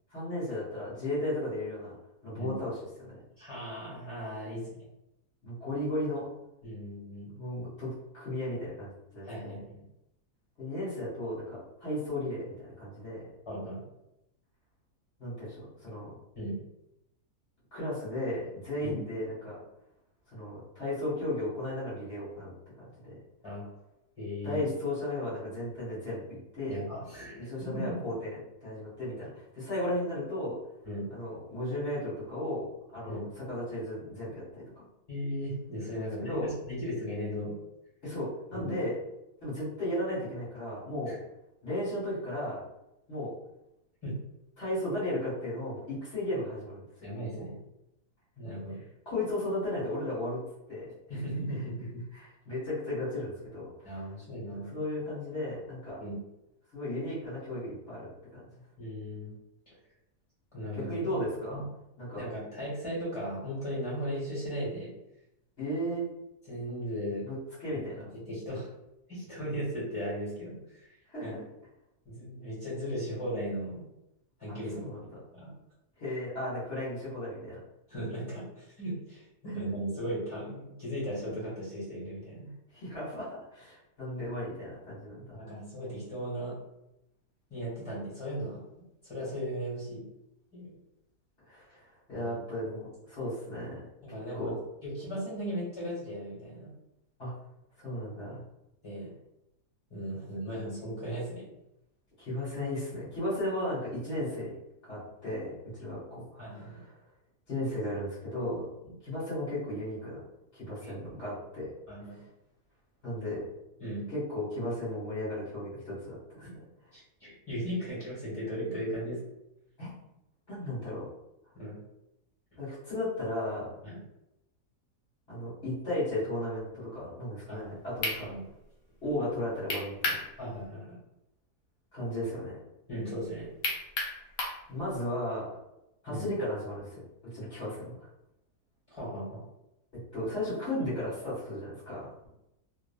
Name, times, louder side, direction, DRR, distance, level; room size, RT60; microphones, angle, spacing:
voice 1, 0.1-1.9 2.2-2.7 4.4-4.5 5.4-6.3 7.4-9.6 10.6-13.2 15.2-16.1 17.7-19.5 20.3-22.5 24.4-26.2 26.6-26.8 27.4-28.3 28.6-30.6 31.1-34.6 35.9-36.5 38.0-38.9 39.4-41.2 41.6-42.6 43.1-43.3 44.6-46.8 47.3-47.4 49.0-50.4 50.7-50.8 52.1-53.7 54.7-56.0 56.7-58.1 60.7-61.6 62.0-62.2 65.6-66.0 67.3-67.4 67.6-67.9 71.1-71.2 74.5-75.0 76.0-77.6 82.7-85.1 91.5-93.8 94.3-94.5 97.2-97.3 97.8-98.4 102.2-104.5 104.8-106.8 107.5-108.6 109.0-110.2 110.5-111.7 113.0-113.4 114.1-116.5 119.8-119.9 120.5-121.0 122.6-123.7 125.3-128.3 129.0-130.1 131.9-132.5 134.7-135.5 136.0-137.0 137.3-138.1 140.1-142.1, left 1 dB, 45° left, -11 dB, 1.6 m, -35 dB
voice 2, 3.4-4.7 6.6-7.3 9.2-9.8 13.5-13.8 16.3-16.6 18.8-18.9 23.4-23.7 24.2-24.6 26.7-28.0 30.8-31.1 33.1-33.2 35.1-37.5 38.5-38.7 41.1-41.2 44.0-44.1 47.0-47.6 48.4-48.8 51.1-52.0 53.8-54.8 56.0-56.2 58.8-59.3 59.7-59.8 60.5-61.2 61.5-61.6 62.2-64.9 66.5-67.2 67.7-68.7 69.1-71.0 71.2-71.3 72.0-73.9 74.4-75.5 77.9-82.5 85.3-86.6 87.5-88.6 89.0-90.0 90.5-90.7 92.1-92.4 92.7-92.8 94.0-94.5 94.8-96.7 98.8-99.1 99.9-101.5 106.4-106.8 108.8-109.0 110.8-110.9 111.9-112.2 113.8-114.0 116.4-116.5 116.9-119.2 121.5-121.8 123.8-124.0 127.5-127.7 128.2-128.4 130.4-130.9 132.9-133.5 136.1-136.3 138.9-139.4, equal, 20° left, -8 dB, 1.4 m, -37 dB
sound 1, 127.6-127.7 128.0-128.2 129.7-130.3 130.6-130.7 133.6-134.6, left 2 dB, 70° left, 0.6 m, -31 dB
2.8 x 2.5 x 2.2 m, 0.86 s
omnidirectional pair, 1.7 m